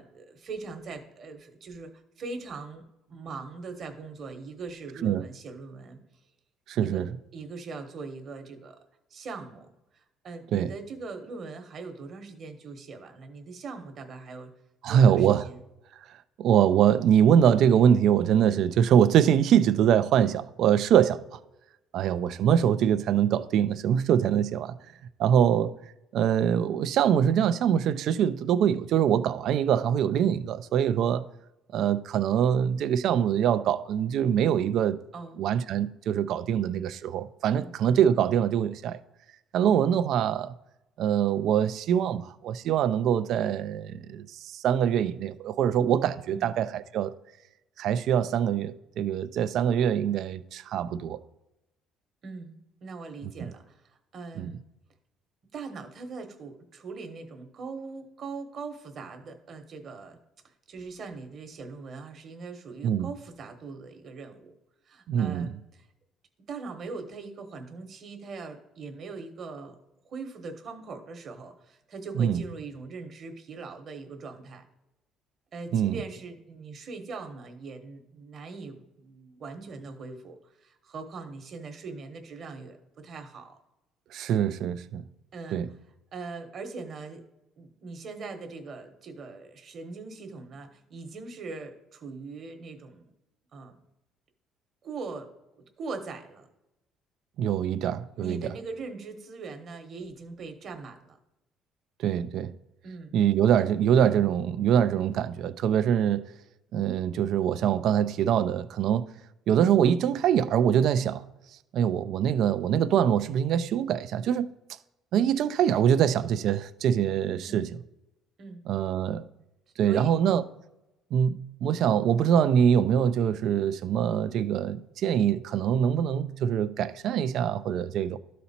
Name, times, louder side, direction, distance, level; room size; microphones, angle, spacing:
voice 1, 0.0-2.8 3.1-6.0 6.7-7.0 7.3-8.8 9.1-14.5 14.9-15.6 35.1-35.4 37.5-37.7 46.3-46.5 52.2-52.5 52.8-53.8 54.1-54.6 55.5-60.2 60.7-64.5 64.8-65.8 66.5-69.8 70.0-74.6 75.5-83.6 85.3-85.6 86.1-87.2 87.6-93.1 93.5-93.8 94.8-95.3 95.8-96.5 98.2-101.2 102.8-103.1 117.4-117.7 118.4-118.6 119.9-120.1, right 4 dB, 40° right, 1.1 m, -41 dB
voice 2, 6.7-7.1 10.5-10.7 14.8-15.4 16.4-21.4 21.9-24.8 25.2-25.8 26.1-31.3 31.7-35.0 35.4-39.0 39.5-40.5 41.0-47.2 47.8-51.2 54.4-54.5 62.8-63.1 65.1-65.5 72.2-72.4 75.7-76.0 84.1-85.0 85.5-85.7 97.4-98.4 102.0-102.6 103.1-106.3 106.7-109.2 109.5-111.2 111.7-114.5 115.1-117.7 118.7-119.3 119.8-120.4 121.1-128.2, right 9 dB, 55° right, 0.4 m, -24 dB
12.5 x 4.1 x 4.3 m
cardioid pair, 160°, 0 cm